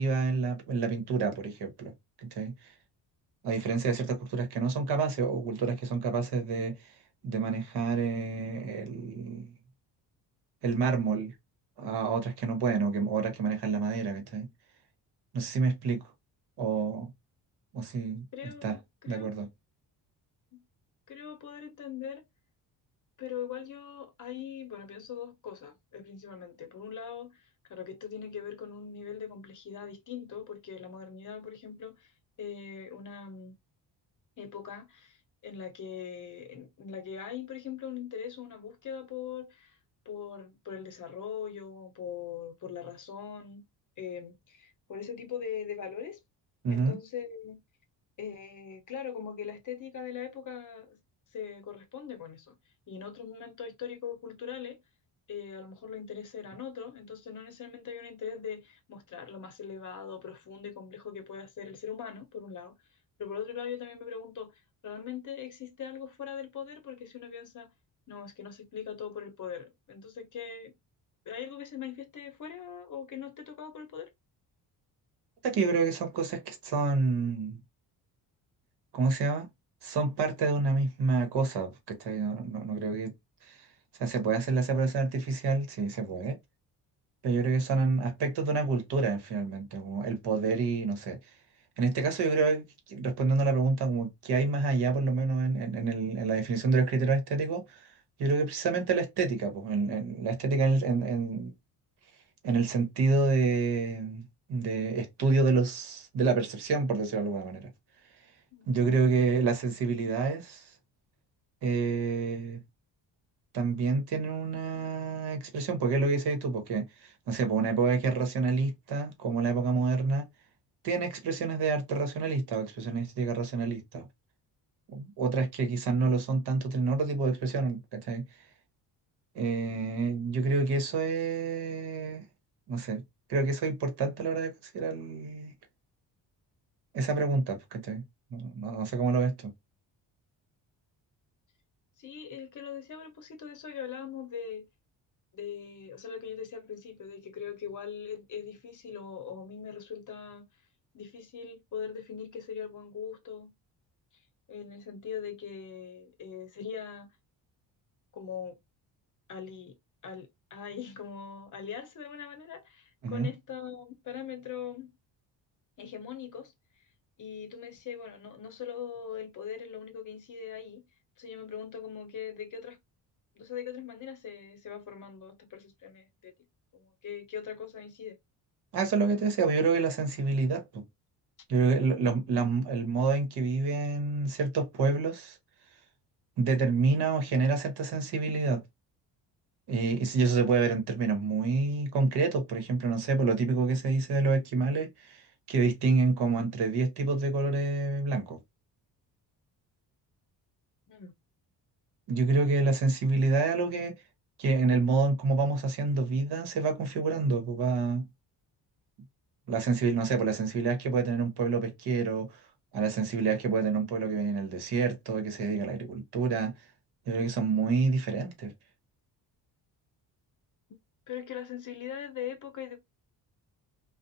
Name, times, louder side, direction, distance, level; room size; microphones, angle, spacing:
voice 1, 0.0-1.9 2.2-2.7 3.4-6.9 7.2-9.5 10.6-11.3 11.8-14.5 15.3-16.0 16.6-17.1 17.7-18.2 18.6-18.7 19.1-19.5 46.6-47.0 75.4-77.6 78.9-79.5 79.8-83.1 83.4-83.6 84.0-86.4 87.2-91.2 91.8-97.9 98.2-101.5 102.4-107.7 108.7-110.7 111.6-112.6 113.5-120.3 120.8-124.0 124.9-128.2 129.3-132.2 132.7-133.0 133.3-135.5 136.9-138.0 138.3-139.5 163.0-163.3 178.7-180.8 181.5-185.4 186.4-188.6 189.7-198.4 202.1-203.9 204.4-208.1 209.5-212.4 212.7-216.5 217.1-218.5, right 4 dB, 60° right, 1.1 m, -28 dB
voice 2, 18.3-19.3 20.5-20.6 21.1-22.2 23.2-32.1 32.4-33.6 34.4-39.8 40.1-43.6 44.0-46.2 46.7-47.6 48.2-51.0 51.3-52.6 52.9-54.8 55.3-62.8 63.2-67.7 68.1-70.7 71.3-74.1 108.5-108.7 142.0-144.7 145.3-150.5 150.9-153.5 154.5-157.1 158.1-158.6 159.3-159.8 160.0-164.9 165.8-166.5 167.2-170.8 171.2-172.8 173.4-176.3 176.7-178.2 200.9-201.1 221.1-222.8, left 8 dB, 45° left, 0.7 m, -41 dB
2.5 x 2.1 x 2.7 m
supercardioid pair, 75°, 45 cm